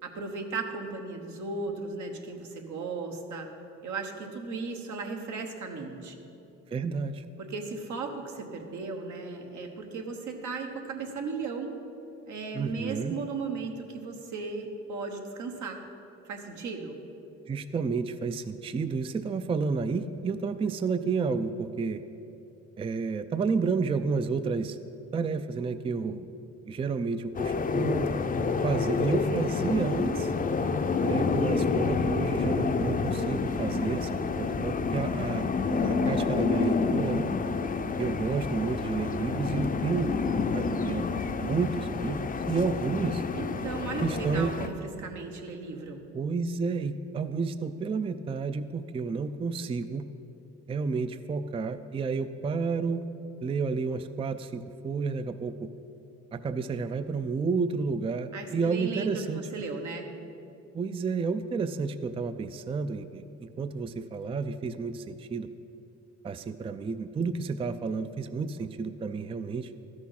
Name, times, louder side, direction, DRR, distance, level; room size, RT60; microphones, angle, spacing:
voice 1, 0.0-3.5 3.8-6.2 7.4-11.8 12.3-15.8 16.2-17.0 43.3-46.0 58.3-60.1, right 4 dB, 75° right, 3 dB, 1.3 m, -36 dB
voice 2, 6.7-7.2 12.5-13.2 17.5-22.0 22.8-24.8 25.1-26.3 26.6-28.1 28.6-30.3 31.0-35.4 35.8-37.3 38.0-40.2 40.5-41.1 41.4-43.2 44.0-44.5 46.1-50.1 50.7-53.1 53.4-55.7 56.3-59.4 60.7-65.5 66.2-69.7, right 4 dB, 20° right, 11 dB, 0.3 m, -31 dB
sound 1, 27.3-44.7, left 4 dB, 30° left, 0.5 m, -28 dB
13.0 x 6.2 x 5.7 m, 2.8 s
cardioid pair, 90°, 30 cm